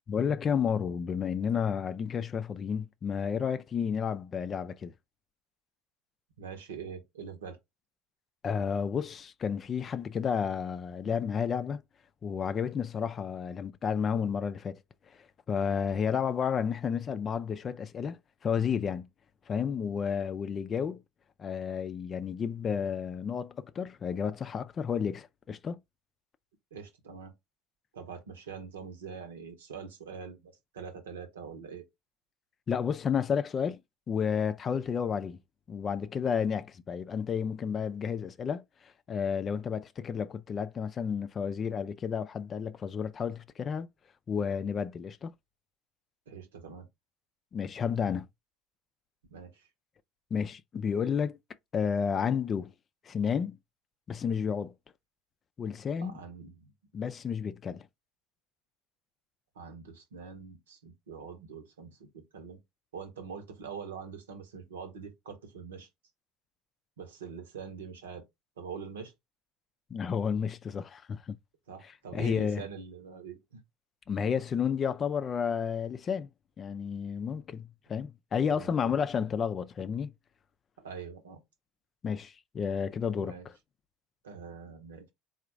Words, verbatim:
بقول لك إيه يا مارو، بما اننا قاعدين كده شويه فاضيين، ما ايه رايك تيجي نلعب لعبه كده؟ ماشي، ايه إيه اللي في بالك؟ آه بص، كان في حد كده لعب معايا لعبه وعجبتني الصراحه لما كنت قاعد معاهم المره اللي فاتت. فهي لعبه عباره عن ان احنا نسال بعض شويه اسئله فوازير يعني. فاهم؟ و... واللي يجاوب آه يعني يجيب آه نقط اكتر، اجابات صح اكتر، هو اللي يكسب. قشطه. قشطة، تمام. طب هتمشيها نظام ازاي؟ يعني سؤال سؤال بس، تلاتة تلاتة ولا ايه؟ لا بص، انا هسالك سؤال وتحاول تجاوب عليه، وبعد كده نعكس بقى. يبقى انت إيه، ممكن بقى تجهز اسئله. آه لو انت بقى تفتكر، لو كنت لعبت مثلا فوازير قبل كده وحد قال لك فزوره تحاول تفتكرها ونبدل. قشطه. قشطة، تمام. ماشي، هبدا انا. ماشي. ماشي، بيقول لك آه عنده سنان بس مش بيعض، ولسان عن بس مش بيتكلم. عنده اسنان بس مش بيعض ولسان بس مش بيتكلم. هو انت ما قلت في الاول لو عنده اسنان بس مش بيعض، دي فكرت في المشط. بس اللسان دي مش عارف. طب هقول المشط. هو المشط صح. صح. طب ايه هي اللسان اللي ما دي؟ ما هي السنون دي يعتبر آه لسان يعني، ممكن. فاهم؟ هي اصلا ممكن. معموله عشان تلخبط، فاهمني؟ ايوه، اه. ماشي، يا كده دورك. ماشي. آه ماشي.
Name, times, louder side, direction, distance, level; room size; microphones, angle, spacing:
voice 1, 0.1-4.9 8.4-11.8 12.2-14.8 15.5-19.1 19.5-21.0 21.4-25.8 32.7-33.8 34.1-35.4 35.7-38.6 39.1-43.9 44.3-45.3 47.5-48.3 50.3-51.4 51.7-52.7 53.0-53.6 54.1-54.7 55.6-56.2 56.9-57.9 69.9-71.4 72.1-72.6 74.1-76.3 76.6-80.1 82.0-83.4, left 7 dB, 35° left, 0.4 m, -31 dB
voice 2, 6.4-7.6 26.7-27.3 27.9-31.9 46.3-46.9 49.3-49.7 56.0-56.7 59.5-62.6 62.9-65.9 67.0-68.2 68.6-69.1 71.7-73.6 78.4-79.0 80.8-81.4 83.1-83.5 84.2-85.1, right 6 dB, 75° right, 0.9 m, -44 dB
3.9 x 2.4 x 4.5 m
figure-of-eight pair, 70°, 0 cm